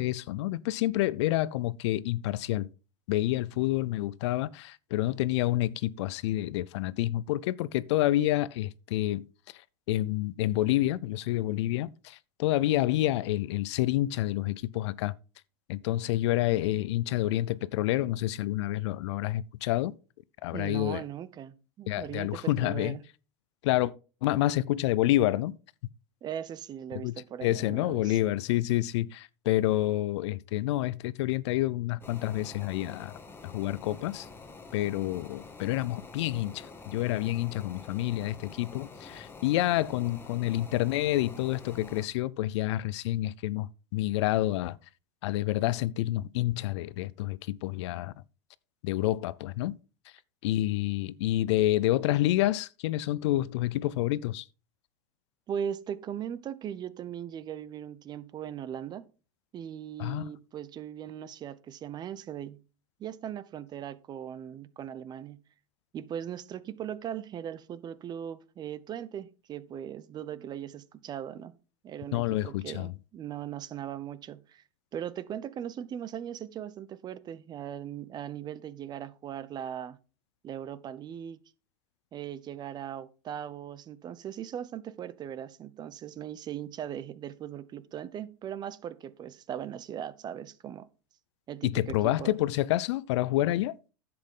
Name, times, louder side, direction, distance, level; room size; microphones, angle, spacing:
voice 1, 0.0-2.7 3.1-9.3 9.9-15.1 15.7-19.9 20.4-21.0 21.9-23.0 23.6-23.9 24.2-25.5 27.0-27.1 27.4-33.1 33.4-34.3 34.7-44.8 45.2-48.1 48.8-49.7 50.4-54.4 60.0-60.3 72.1-72.9 91.6-93.8, left 15 dB, 65° left, 0.5 m, -28 dB
voice 2, 20.5-23.0 26.2-28.2 55.5-59.1 59.5-62.6 63.0-65.4 65.9-71.5 71.8-74.6 74.9-80.0 80.4-81.4 82.1-90.9 91.5-92.4, right 9 dB, 25° right, 0.7 m, -39 dB
sound 1, 32.0-42.1, left 4 dB, 15° left, 1.5 m, -48 dB
10.5 x 7.7 x 3.8 m
supercardioid pair, 130°, 15 cm